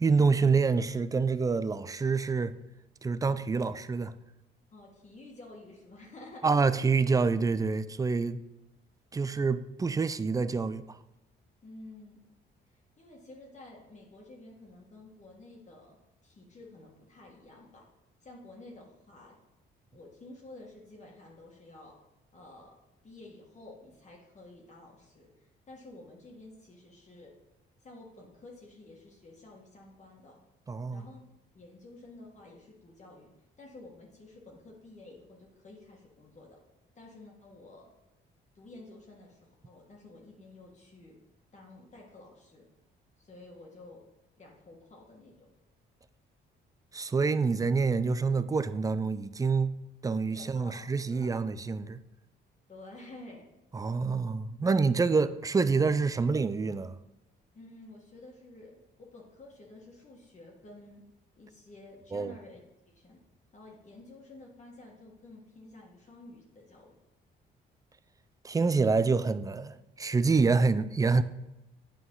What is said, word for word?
运动训练是跟这个老师是就是当体育老师的哦，体育教育是吧？啊，体育教育，对对，所以就是不学习的教育吧。嗯，因为其实在美国这边可能跟国内的体制可能不太一样吧。像国内的话，我听说的是基本上都是要呃毕业以后你才可以当老师，但是我们这边其实是，像我本科其实也是学教育相关的，然哦后研究生的话也是读教育，但是我们其实本科毕业以后就可以开始工作的。但是呢，我读研究生的时候，但是我一边又去当代课老师，所以我就两头跑的那种。所以你在念研究生的过程当中，已经等于像实习一样的性质。对，哦，那你这个涉及的是什么领域呢？嗯，我学的是我本科学的是数学跟一些 general 哦，education，然后研究生的方向就更偏向于双语的教育。听起来就很难，实际也很也很。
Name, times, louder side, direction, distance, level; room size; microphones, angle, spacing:
voice 1, 0.0-2.5 3.0-4.1 6.4-8.4 9.1-11.0 30.7-31.1 46.9-49.7 50.0-52.0 53.7-57.0 62.1-62.3 68.4-71.2, right 4 dB, 20° right, 0.4 m, -27 dB
voice 2, 4.7-6.6 11.6-12.2 12.7-16.0 16.2-17.8 18.2-19.3 19.9-21.9 22.3-22.7 23.0-27.3 27.8-30.4 30.9-31.2 31.5-33.3 33.6-36.6 36.9-37.9 38.5-41.2 41.5-42.6 43.2-44.0 44.4-45.5 50.3-51.4 52.7-53.5 57.5-61.0 61.4-63.2 63.5-67.0, left 2 dB, 35° left, 1.6 m, -51 dB
8.4 x 5.6 x 3.8 m
cardioid pair, 90°, 20 cm